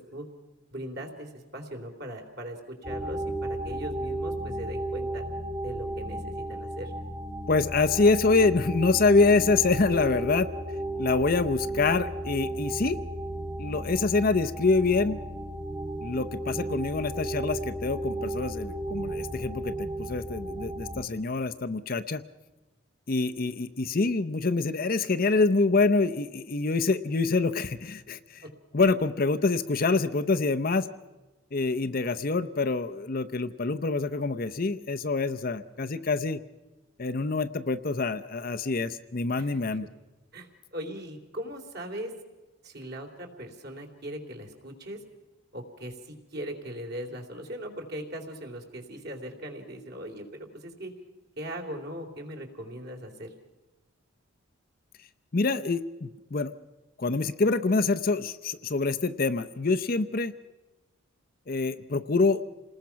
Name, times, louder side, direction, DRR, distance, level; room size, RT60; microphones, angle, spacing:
voice 1, 0.7-2.6 2.8-5.2 5.6-6.9 28.4-28.5 39.4-39.6 40.3-42.1 42.6-45.0 45.5-50.3 50.5-50.9 51.4-53.3, equal, 50° right, 3 dB, 3.0 m, -39 dB
sound 1, 2.8-21.0, right 1 dB, 25° right, 1.7 m, -34 dB
voice 2, 7.5-10.5 11.0-13.0 13.6-15.2 16.0-22.2 23.1-28.4 28.7-30.9 31.5-36.4 37.0-39.9 55.3-56.5 57.0-60.3 61.5-62.4, left 3 dB, 40° left, 10 dB, 0.6 m, -26 dB
28.0 x 20.0 x 5.8 m, 1.1 s
head